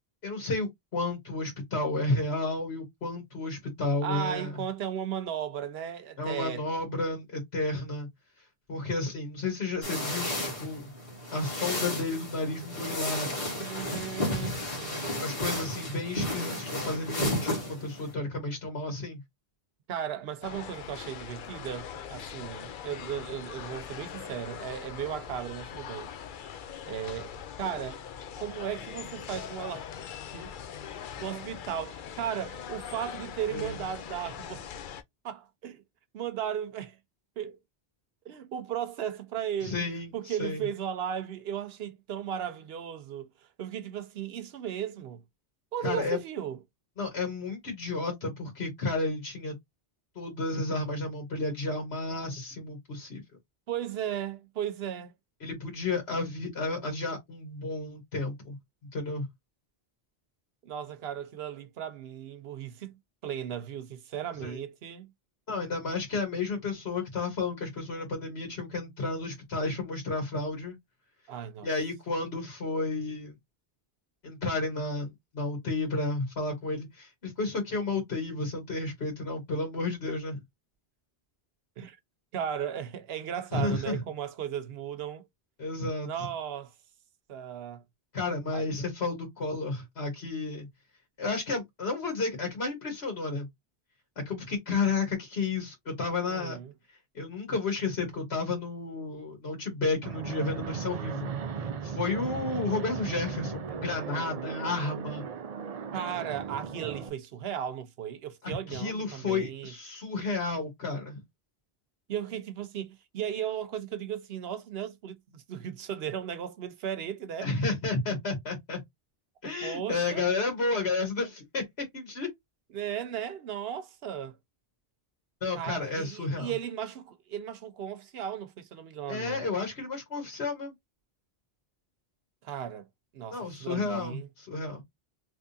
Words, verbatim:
Eu não sei o quanto o hospital é real e o quanto o hospital Ah, é, enquanto é uma manobra, né? é uma Até. manobra eterna. Porque, assim, não sei se você já você viu, tipo, a sonda dele no nariz não tem lábio. Umas coisas, assim, bem esquisitas que não fazem nenhum sentido pra uma pessoa teoricamente tão mal assim. Cara, mas sabe uma coisa que eu achei divertida? Assim, eu, eu, eu- eu vou ser bem sincero, é, é meio macabro, mas tudo bem. É, cara, como é que você faz uma lavagem no hospital? Cara, o fato de terem mandado dar, mandaram o processo pra ele, Sim, porque ele sim. fez uma live, eu achei tão maravilhoso. Eu fiquei tipo assim, isso mesmo. Onde Cara, já se é, viu? não, é muito idiota porque, cara, ele tinha todas as armas na mão pra ele adiar o máximo possível. Pois é, pois é. Ele podia avi- a- adiar um bom tempo, entendeu? Nossa, cara, aquilo ali pra mim, burrice plena, viu? Sim. Sinceramente. Não, ainda mais que é a mesma pessoa que tava falando que as pessoas na pandemia tinham que entrar nos hospitais pra mostrar a fraude. Ai, E aí, nossa. quando foi entrarem na, na U T I pra falar com ele, ele ficou: Isso aqui é uma U T I, você não tem respeito, não, pelo amor de Deus, né? Cara, é, é engraçado, né? Como as coisas mudam. Exato. Nossa. Cara, Ai, mas você meu- falou do Collor, aqui. Eu acho que é. Não vou dizer. A que mais me impressionou, né? A que eu fiquei: Caraca, que que é isso? Eu tava na. Uhum. Eu nunca vou esquecer, porque eu tava no, no Outback no dia vendo a notícia ao vivo. Foi o Roberto Jefferson com granada, arma. Cara, aquilo ali foi surreal, não foi? Eu fiquei olhando Aquilo foi também. surreal, cara. E eu fiquei tipo assim. E aí é uma coisa que eu digo assim: nossa, né? Os políticos do Rio de Janeiro é um negócio meio diferente, né? É, a Poxa, galera é boa, a galera se defende. é, né? Nossa. Não, cara, Cara, é e, e surreal. ele machucou, ele machucou um oficial, não foi, se eu não me É, eu engano. acho que ele é mais oficial mesmo. Cara, nossa, Não, aquilo surreal, ali. surreal.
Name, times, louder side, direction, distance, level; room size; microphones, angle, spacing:
voice 1, 0.2-4.5 6.2-8.1 8.7-10.9 11.3-13.5 15.2-19.2 33.5-33.8 39.6-40.6 45.8-46.2 47.0-49.5 50.1-53.2 55.4-58.6 58.9-59.3 64.4-64.6 65.5-70.8 71.6-73.3 74.2-80.4 83.5-84.0 85.6-86.1 88.1-90.7 91.2-93.5 94.2-96.6 97.1-101.3 101.6-105.3 108.4-111.2 117.4-118.8 119.4-122.3 125.4-126.5 129.1-130.7 133.3-134.8, left 3 dB, 80° left, 1.7 m, -32 dB
voice 2, 4.0-6.6 13.6-15.1 19.9-26.1 26.9-28.0 28.4-29.9 30.3-30.5 31.2-34.6 35.2-35.8 36.1-37.0 37.4-37.6 38.3-39.9 40.1-45.2 45.7-46.6 53.7-55.1 60.6-65.1 71.3-71.7 81.8-82.0 82.3-85.3 86.0-86.7 87.3-87.8 88.5-88.7 96.2-96.7 105.9-109.7 112.1-117.5 119.6-120.3 122.7-124.4 125.5-129.4 132.4-132.9 133.1-134.3, right 9 dB, 75° right, 0.9 m, -36 dB
sound 1, 9.8-18.1, left 1 dB, 45° left, 2.1 m, -33 dB
sound 2, 20.4-35.0, left 8 dB, 60° left, 0.7 m, -42 dB
Fixed-wing aircraft airplane, 100.0-107.1, right 6 dB, 50° right, 0.5 m, -37 dB
3.6 x 3.0 x 2.7 m
omnidirectional pair, 1.0 m